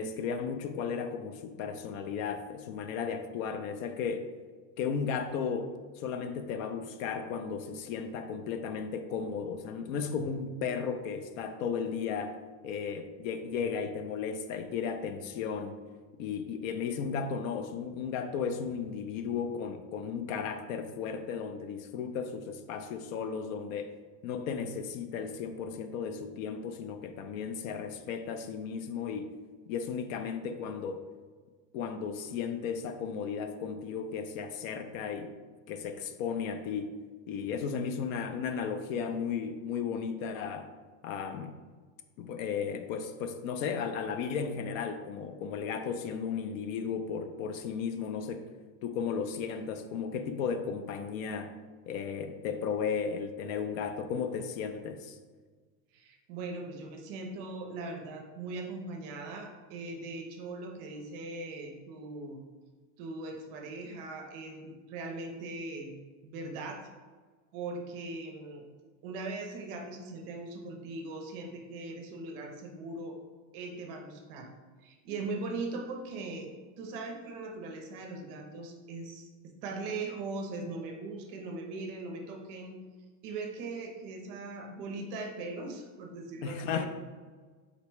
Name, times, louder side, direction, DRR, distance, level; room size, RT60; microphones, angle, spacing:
voice 1, 0.0-4.3 4.8-12.4 12.6-15.8 16.1-23.9 24.2-29.3 29.7-31.0 31.7-35.3 35.7-36.9 37.3-40.7 41.0-41.6 42.2-48.4 48.8-51.5 51.9-55.2 86.4-86.9, left 6 dB, 75° left, 9 dB, 0.5 m, -35 dB
voice 2, 55.9-62.4 63.0-65.9 66.2-66.8 67.5-68.7 69.0-73.2 73.5-74.5 74.8-76.5 76.8-79.3 79.6-82.8 83.2-86.9, right 3 dB, 45° right, 3 dB, 0.5 m, -40 dB
4.0 x 2.1 x 4.4 m, 1.4 s
supercardioid pair, 175°, 41 cm